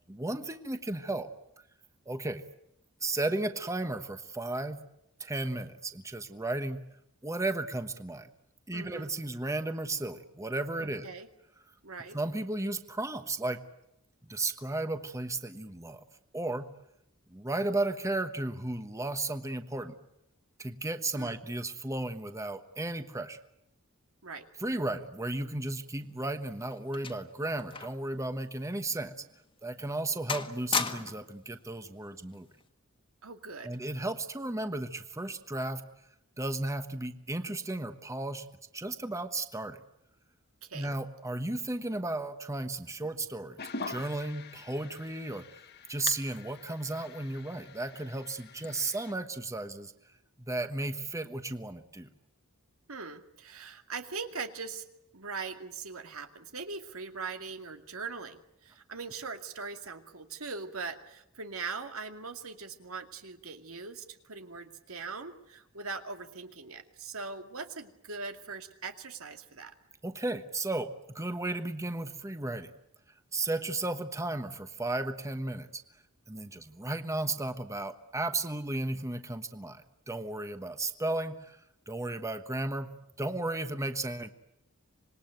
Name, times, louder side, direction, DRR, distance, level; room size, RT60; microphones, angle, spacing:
voice 1, 0.1-1.3 2.1-2.4 3.0-4.8 5.2-6.8 7.2-8.3 8.7-11.1 12.1-13.6 14.3-16.0 16.3-16.7 17.3-20.0 20.6-23.4 24.6-29.2 29.6-32.5 33.6-35.8 36.4-38.5 38.7-39.8 40.7-43.6 43.9-45.5 45.9-49.9 50.5-52.1 70.0-72.7 73.3-75.8 76.3-81.6 81.9-82.9 83.2-84.3, right 2 dB, 15° right, 9 dB, 1.1 m, -34 dB
voice 2, 8.7-9.1 11.0-11.3 11.8-12.2 21.1-21.3 24.2-24.5 33.2-33.7 40.6-40.9 52.9-54.8 55.1-69.7, right 4 dB, 90° right, 6 dB, 2.3 m, -41 dB
sound 1, 26.0-28.1 28.4-28.6 29.2-29.3 29.8-30.0 30.3-31.3 32.3-32.6, left 5 dB, 25° left, 1.5 m, -35 dB
sound 2, 43.6-49.1, left 4 dB, 50° left, 1.5 m, -44 dB
26.0 x 20.5 x 9.2 m, 0.81 s
head